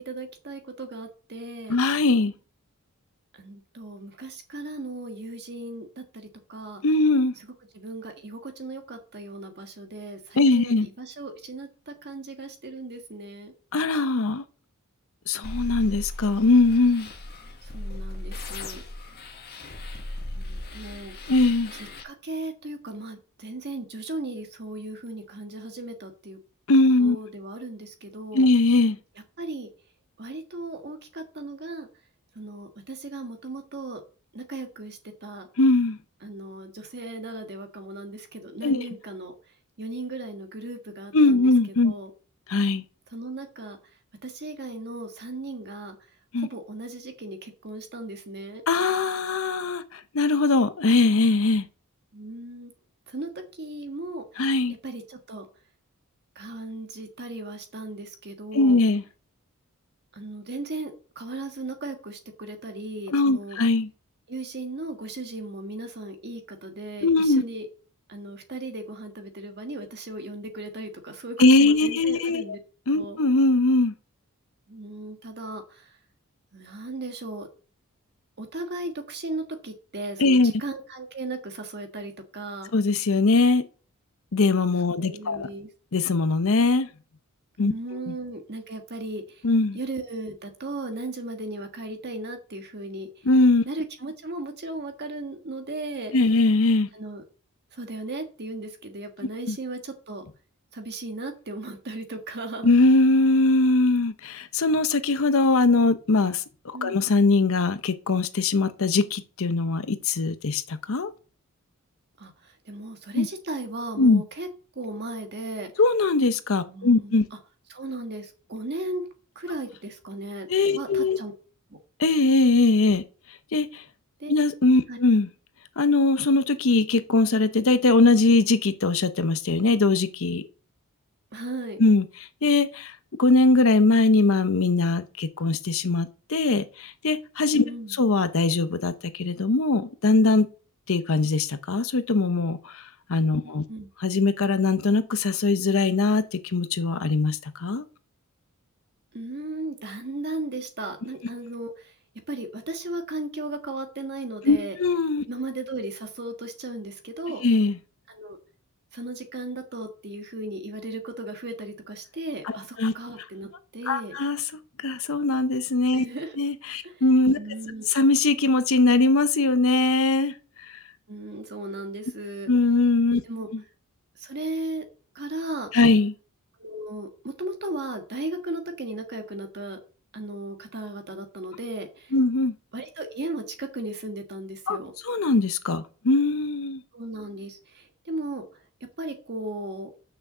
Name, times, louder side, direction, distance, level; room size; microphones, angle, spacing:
voice 1, 0.0-1.8 3.4-6.8 7.7-13.5 17.7-18.8 20.3-21.3 21.7-26.4 27.0-28.5 29.4-29.7 30.2-31.9 32.3-34.0 34.3-35.5 36.2-39.3 39.8-41.5 41.8-42.1 43.1-43.8 44.2-46.0 46.4-48.6 52.1-52.7 53.1-54.2 54.7-55.5 56.3-58.8 60.1-63.6 64.3-67.7 68.1-72.6 72.9-73.2 74.7-75.9 76.5-77.5 78.4-82.7 85.0-85.7 87.6-89.4 89.7-93.1 93.6-96.1 96.9-97.2 97.7-100.3 100.7-102.7 106.7-107.0 112.2-114.5 114.7-115.7 116.7-117.1 117.7-119.0 119.3-120.5 120.7-121.3 124.2-124.3 124.9-125.0 131.3-131.8 137.6-137.9 143.4-143.9 149.1-151.9 152.3-154.8 155.3-157.4 158.1-158.4 158.9-164.2 166.0-166.4 166.8-166.9 167.4-167.9 171.1-172.5 173.2-173.5 174.2-174.8 175.1-175.7 176.6-179.8 180.1-182.1 182.7-184.9 186.9-188.4 189.0-189.9, right 2 dB, 50° right, 1.6 m, -36 dB
voice 2, 1.7-2.3 6.8-7.3 10.4-10.9 13.7-14.4 15.3-17.1 21.3-21.7 26.7-27.2 28.3-29.0 35.6-36.0 38.6-38.9 41.1-41.9 42.5-42.8 46.3-46.5 48.7-51.7 54.4-54.7 58.5-59.0 63.1-63.9 67.0-67.4 71.4-72.4 72.9-73.9 80.2-80.5 82.7-83.7 84.3-85.5 85.9-86.9 87.6-87.7 88.0-88.1 89.4-89.8 93.2-93.6 96.1-96.9 99.5-99.6 102.6-111.1 113.1-113.3 114.0-114.2 115.8-117.2 120.5-121.2 122.0-123.0 123.5-123.8 124.3-125.3 125.8-130.5 131.8-132.1 132.4-140.5 140.9-142.8 143.1-143.6 144.0-147.9 154.4-155.2 157.4-157.8 162.4-162.9 163.9-164.4 164.8-166.1 166.4-167.4 167.9-170.3 170.6-170.8 172.5-173.2 173.5-173.6 175.7-176.1 182.1-182.5 184.7-184.8 185.0-186.8, left 3 dB, 65° left, 0.7 m, -21 dB
sound 1, 15.4-22.0, left 2 dB, 50° left, 1.6 m, -37 dB
6.8 x 6.1 x 6.7 m
head